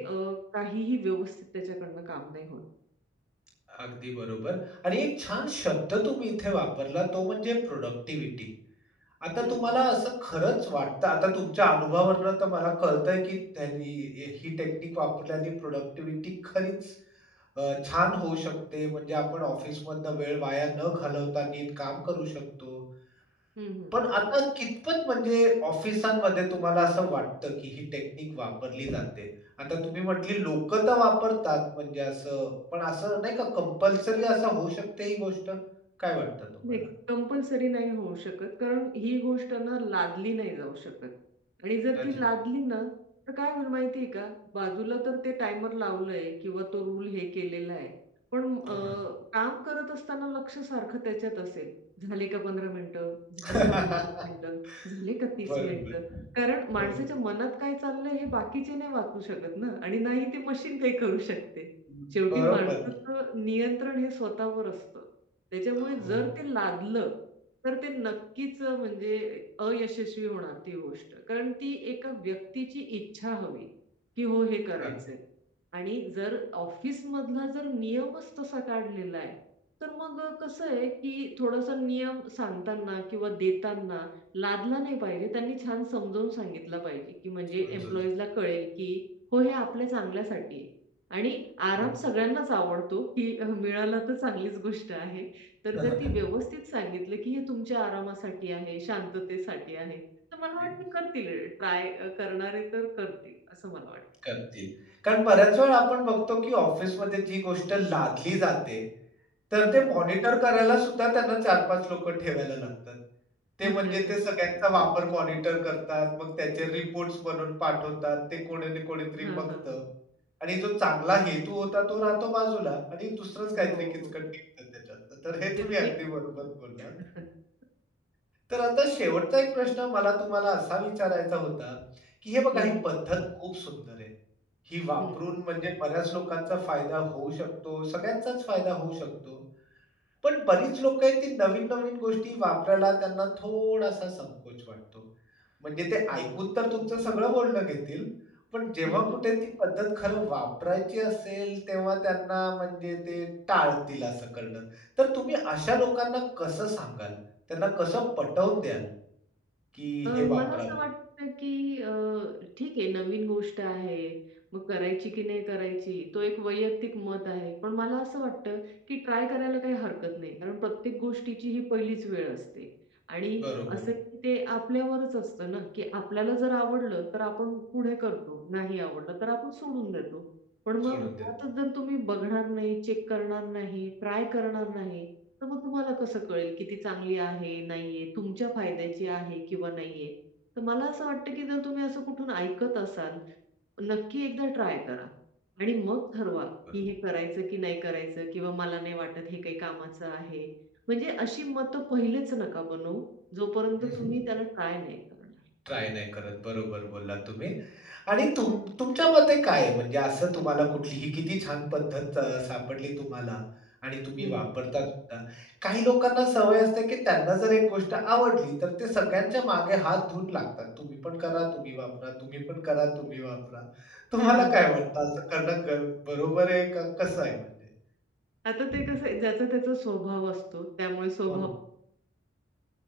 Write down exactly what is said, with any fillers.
अ, काहीही व्यवस्थित त्याच्याकडनं काम नाही होत. अगदी बरोबर आणि एक छान शब्द तुम्ही इथे वापरला तो म्हणजे प्रॉडक्टिव्हिटी. आता हं. तुम्हाला असं खरंच वाटतं, आता तुमच्या अनुभवावरून तर मला कळतंय, की त्यांनी ही टेक्निक वापरल्याने प्रॉडक्टिव्हिटी खरीच अ, छान होऊ शकते. म्हणजे आपण ऑफिसमधनं वेळ वाया न घालवता नीट काम करू शकतो. हं, हं. पण आता कितपत म्हणजे ऑफिसांमध्ये तुम्हाला असं वाटतं, की ही टेक्निक वापरली जाते? आता तुम्ही म्हटली लोकं तर वापरतात म्हणजे असं, पण असं नाही का कंपल्सरी असं होऊ शकते ही गोष्ट? काय वाटतं नाही, तुम्हाला? कंपल्सरी नाही होऊ शकत. कारण ही गोष्ट ना लादली नाही जाऊ शकत. आणि जर ती अच्छा. लादली ना, तर काय होईल माहिती आहे का? बाजूला तर ते टायमर लावलंय किंवा तो रूल हे केलेला आहे. पण अ, हो ना. काम करत असताना लक्ष सारखं त्याच्यात असेल. झाले का पंधरा मिनिटं? झाले का पन्नास मिनिटं? झाले का तीस बरोबर. मिनिटं? कारण हो. माणसाच्या मनात काय चाललंय हे बाकीचे नाही वाचू शकत ना आणि नाही ते मशीन काही करू शकते. शेवटी बरोबर. माणसाचं नियंत्रण हे स्वतःवर असतं. त्याच्यामुळे जर हो. ते लादलं, तर ते नक्कीच अ, म्हणजे अयशस्वी होणार ती गोष्ट. कारण ती एका व्यक्तीची इच्छा हवी, की हो हे करायचंय. आणि जर ऑफिसमधला जर नियमच तसा काढलेला आहे, तर मग अ, कसं आहे, की थोडासा नियम सांगताना किंवा देताना लादला नाही पाहिजे. त्यांनी छान समजावून सांगितलं पाहिजे, की म्हणजे समजून. एम्प्लॉईजला कळेल, की हो हे आपल्या चांगल्यासाठी आहे. आणि आराम हो. सगळ्यांनाच आवडतो, की अ, मिळाला तर चांगलीच गोष्ट आहे. तर जर ती व्यवस्थित सांगितलं, की हे तुमच्या आरामासाठी आहे, शांततेसाठी आहे, तर मला वाटतं करतील ट्राय अ, करणारे तर करतील, असं मला वाटतं. करतील. कारण बऱ्याच वेळा आपण बघतो, की ऑफिसमध्ये जी गोष्ट लादली जाते, तर ते मॉनिटर करायला सुद्धा त्यांना चार पाच लोकं ठेवायला लागतात. ते म्हणजे ते सगळ्यांचा वापर मॉनिटर करतात. मग त्याचे रिपोर्ट्स बनवून पाठवतात. ते कोणी ना कोणीतरी हां, हां. बघतं आणि जो चांगला हेतू होता तो राहतो बाजूला आणि दुसरंच हो, काहीतरी हो. किचकट निघतं त्याच्यातनं. तर हे तुम्ही ते अगदी बरोबर बोललात. तर आता शेवटचा एक प्रश्न मला तुम्हाला असा विचारायचा होता, की हे बघा ही हं, पद्धत खूप सुंदर आहे. ही हं, वापरून म्हणजे बऱ्याच लोकांचा फायदा होऊ शकतो, सगळ्यांचाच फायदा होऊ शकतो. पण बरीच लोकं आहेत ती नवीन-नवीन गोष्टी वापरायला त्यांना थोडासा संकोच वाटतो. म्हणजे ते ऐकून तर तुमचं सगळं बोलणं घेतील, पण हं, जेव्हा हं. कुठे ती पद्धत खरं वापरायची असेल, तेव्हा त्यांना म्हणजे ते टाळतील असं करणं. तर तुम्ही अशा लोकांना कसं सांगाल? त्यांना कसं पटवून द्याल, की अ, हे मला असं वापरावं? वाटतं, की अ, ठीक आहे नवीन गोष्ट आहे. मग करायची की नाही करायची, तो एक वैयक्तिक मत आहे. पण मला असं वाटतं, की ट्राय करायला काही हरकत नाही. कारण प्रत्येक गोष्टीची ही पहिलीच वेळ असते. आणि बरोबर. असं की ते आपल्यावरच असतं ना, की आपल्याला जर आवडलं, तर आपण पुढे करतो. नाही आवडलं, तर आपण सोडून देतो. पण मग सोडून देतो. मुळातच जर तुम्ही बघणार नाही, चेक करणार नाही, ट्राय करणार नाही, तर मग तुम्हाला कसं कळेल, की ती चांगली आहे, नाहीये, तुमच्या फायद्याची आहे किंवा नाहीये? तर मला असं वाटतं, की जर तुम्ही असं कुठून ऐकत असाल, नक्की एकदा ट्राय करा आणि मग ठरवा, की हे करायचं की नाही करायचं किंवा मला नाही वाटत हे काही कामाचं आहे. म्हणजे अशी मतं पहिलेच नका बनवू, जोपर्यंत तुम्ही त्याला ट्राय नाही करणार. ट्राय नाही करत. बरोबर बोललात तुम्ही. आणि तुम तुमच्या मते काय आहे? म्हणजे असं तुम्हाला कुठली ही किती छान पद्धत अ, सापडली तुम्हाला आणि तुम्ही हं, हं. वापरता सुद्धा. काही लोकांना सवय असते, की त्यांना जर एक गोष्ट आवडली, तर ते सगळ्यांच्या मागे हात धुवून लागतात. तुम्ही पण करा, तुम्ही वापरा, तुम्ही पण करा, तुम्ही वापरा. तुम्हाला काय वाटतं असं करणं ग बरोबर आहे का कसं आहे म्हणजे? आता ते कसं आहे, ज्याचा त्याचा स्वभाव असतो. त्यामुळे हो स्वभाव ना.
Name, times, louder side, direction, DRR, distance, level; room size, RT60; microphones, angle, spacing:
voice 1, 0.0-2.6 9.4-9.7 23.6-24.0 36.6-36.8 37.1-41.1 41.6-42.9 43.3-47.9 48.3-51.7 52.0-53.9 54.2-54.6 54.8-56.0 56.3-61.7 62.1-65.0 65.5-67.1 67.6-73.7 74.2-75.2 75.7-79.3 79.8-84.1 84.3-89.0 89.3-90.7 91.1-100.0 100.3-103.4 103.6-104.0 109.5-109.8 113.6-114.1 119.2-119.7 123.5-124.2 125.5-125.9 126.8-127.2 132.5-132.9 135.0-135.2 146.1-146.3 148.9-149.2 160.0-160.9 161.2-164.2 164.5-168.6 168.9-172.7 173.1-180.2 180.7-185.1 185.4-190.1 190.6-193.2 193.8-195.1 195.6-200.5 200.9-203.0 203.3-205.4 214.2-214.6 224.3-224.7 228.4-231.5, right 2 dB, 65° right, 2 dB, 1.9 m, -32 dB
voice 2, 3.7-8.5 9.2-16.9 17.6-22.3 22.6-22.8 23.9-29.3 29.7-35.6 36.0-36.2 48.7-48.8 53.4-54.0 54.7-54.8 55.5-55.8 56.8-56.9 61.9-62.0 62.3-62.8 66.0-66.1 74.8-74.9 95.7-95.8 104.2-104.7 105.0-108.8 109.5-112.9 113.6-118.2 118.5-119.8 120.4-123.8 125.2-126.9 128.5-131.8 132.2-134.1 134.7-139.0 139.2-139.4 140.2-144.3 144.7-144.8 145.6-148.1 148.5-154.6 155.0-157.1 157.5-158.8 159.8-160.7 173.4-173.8 180.9-181.0 203.8-204.1 205.7-213.4 213.8-214.8 215.1-220.4 220.8-227.5 231.3-231.4, equal, 5° right, -2 dB, 6.7 m, -28 dB
17.5 x 9.9 x 3.5 m, 0.66 s
head